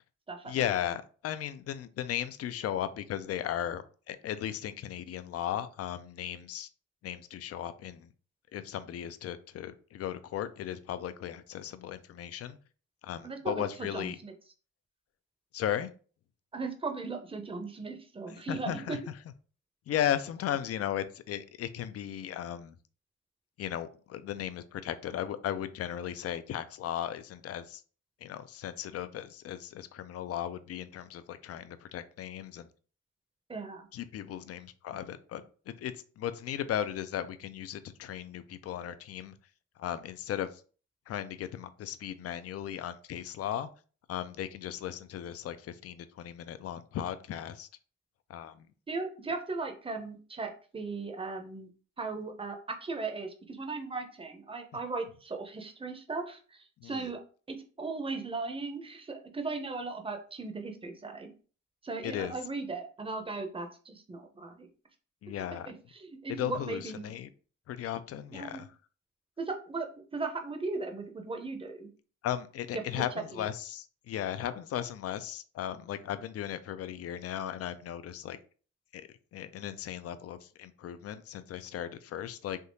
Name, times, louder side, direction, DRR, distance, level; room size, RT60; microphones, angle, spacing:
voice 1, 0.5-6.7 7.0-8.1 8.5-12.6 13.0-14.2 15.5-15.9 18.5-19.0 19.9-22.7 23.6-27.8 28.2-32.7 33.9-39.3 39.8-40.5 41.1-43.7 44.1-47.7 48.3-48.7 56.8-57.1 62.0-62.4 65.2-65.7 66.4-67.3 67.7-68.7 72.2-78.4 78.9-79.0 79.3-82.6, left 10 dB, 55° left, 12 dB, 0.4 m, -36 dB
voice 2, 13.2-14.3 16.5-19.0 33.5-33.9 48.9-51.7 52.0-57.2 57.5-61.3 61.8-64.7 65.5-67.1 68.3-68.7 69.4-71.9 73.4-73.5, right 3 dB, 20° right, 5 dB, 0.7 m, -37 dB
3.5 x 2.8 x 2.7 m, 0.39 s
cardioid pair, 90°, 30 cm